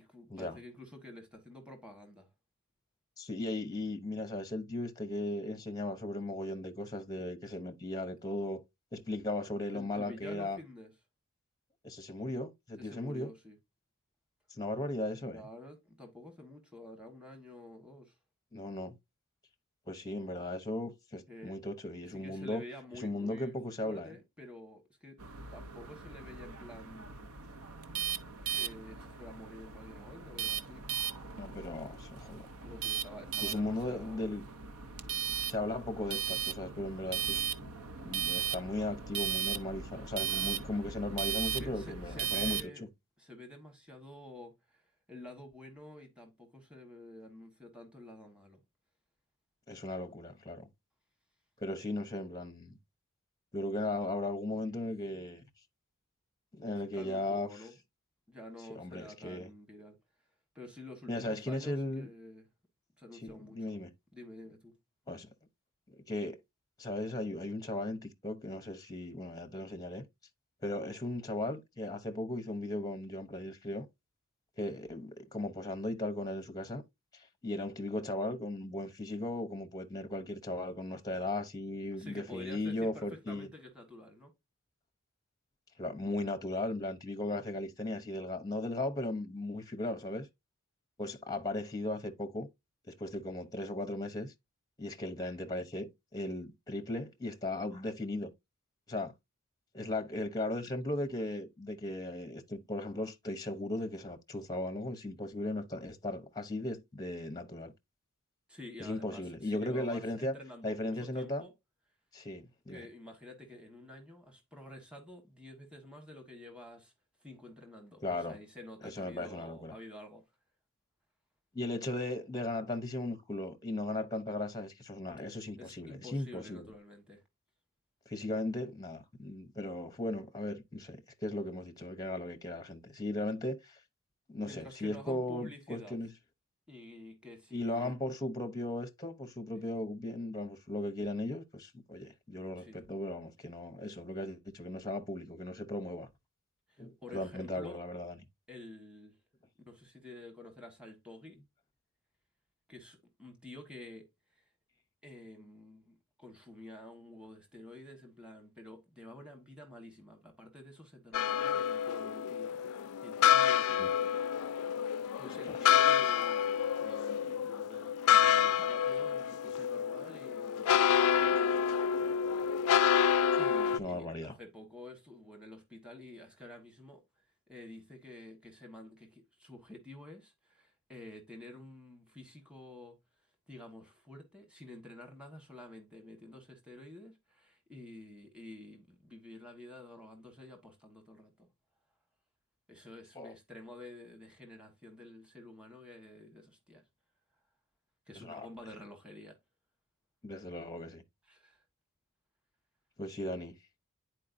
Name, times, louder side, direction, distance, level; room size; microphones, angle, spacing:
voice 1, 0.0-2.3 9.7-10.9 12.8-13.6 15.3-18.2 21.3-21.6 22.0-23.6 23.8-25.2 25.5-27.4 28.5-30.8 32.6-34.3 41.4-42.9 43.2-48.6 56.8-57.7 58.3-60.0 60.5-62.5 63.0-63.8 64.1-64.8 81.9-84.3 108.5-111.5 112.7-116.9 117.2-120.2 125.6-127.2 134.4-136.0 136.7-137.9 139.5-139.7 142.6-142.8 146.7-147.8 148.5-149.2 149.6-151.4 152.7-154.1 154.3-154.4 155.0-163.9 165.2-171.7 173.4-177.0 177.5-183.0 183.5-191.5 192.7-196.8 198.1-199.4 201.2-201.6, left 1 dB, 5° right, 1.5 m, -50 dB
voice 2, 3.2-8.6 8.9-10.6 11.8-13.3 14.5-15.5 18.5-18.9 19.9-22.6 22.9-24.1 31.3-32.5 33.4-34.5 35.5-42.6 49.7-50.7 51.6-52.8 53.5-55.4 56.5-57.5 58.8-59.5 61.1-62.1 63.1-63.9 65.1-65.3 65.9-66.4 66.8-70.0 70.6-73.9 74.6-76.8 77.1-83.5 85.8-90.3 91.0-92.5 92.9-94.3 94.8-98.3 98.9-99.1 99.7-107.7 108.8-110.3 110.6-111.4 112.1-112.9 118.0-118.4 118.8-119.7 121.5-126.7 128.1-133.8 134.3-136.1 137.5-146.1 146.8-148.2 163.8-163.9 173.7-174.4 193.2-193.3 198.2-198.5 200.2-201.0 203.0-203.6, left 1 dB, 20° left, 0.7 m, -37 dB
sound 1, 25.2-42.6, right 7 dB, 80° right, 0.7 m, -37 dB
sound 2, 161.1-173.8, left 9 dB, 85° left, 0.4 m, -28 dB
9.9 x 4.5 x 2.6 m
head